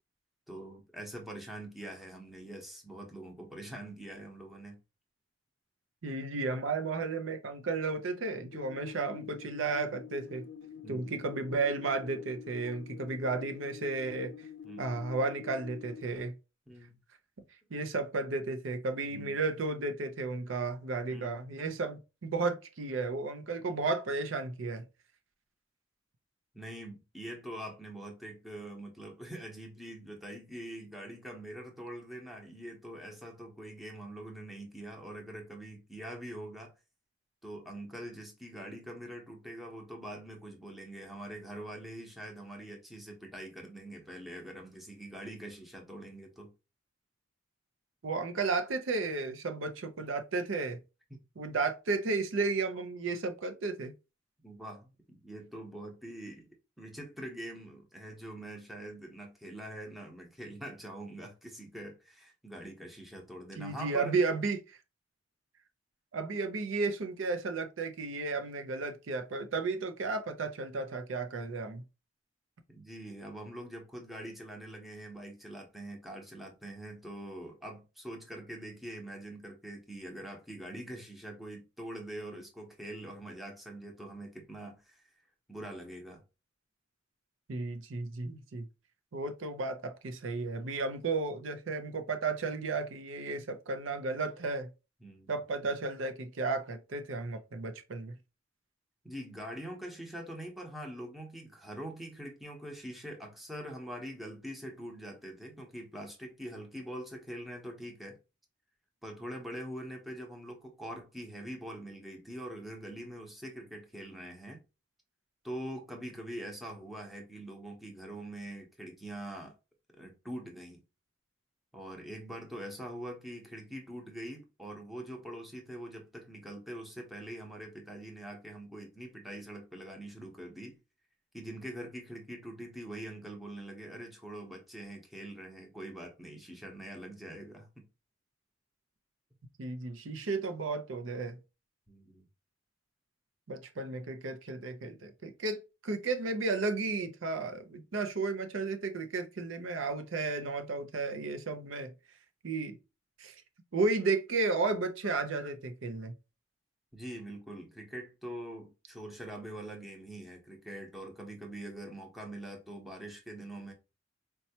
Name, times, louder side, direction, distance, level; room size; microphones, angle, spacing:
voice 1, 0.5-4.8 10.8-11.2 14.6-15.0 16.7-17.0 19.1-19.4 21.1-21.4 26.5-36.7 37.4-46.5 51.1-51.2 54.4-56.5 56.8-64.2 72.7-85.0 85.5-86.2 95.0-95.3 99.0-108.2 109.0-114.6 115.4-119.5 120.0-120.8 121.7-130.8 131.3-137.9 141.9-142.2 156.9-163.7, right 1 dB, ahead, 0.7 m, -44 dB
voice 2, 6.0-10.5 10.9-14.3 14.8-16.4 17.7-24.8 48.0-50.8 51.4-53.9 63.6-64.8 66.1-71.8 87.5-88.7 89.1-94.7 95.3-98.2 139.6-141.4 143.5-151.9 152.4-152.8 153.2-153.3 153.7-156.1, right 3 dB, 90° right, 0.6 m, -33 dB
sound 1, 8.5-16.0, left 8 dB, 80° left, 0.4 m, -47 dB
4.2 x 2.3 x 2.7 m
head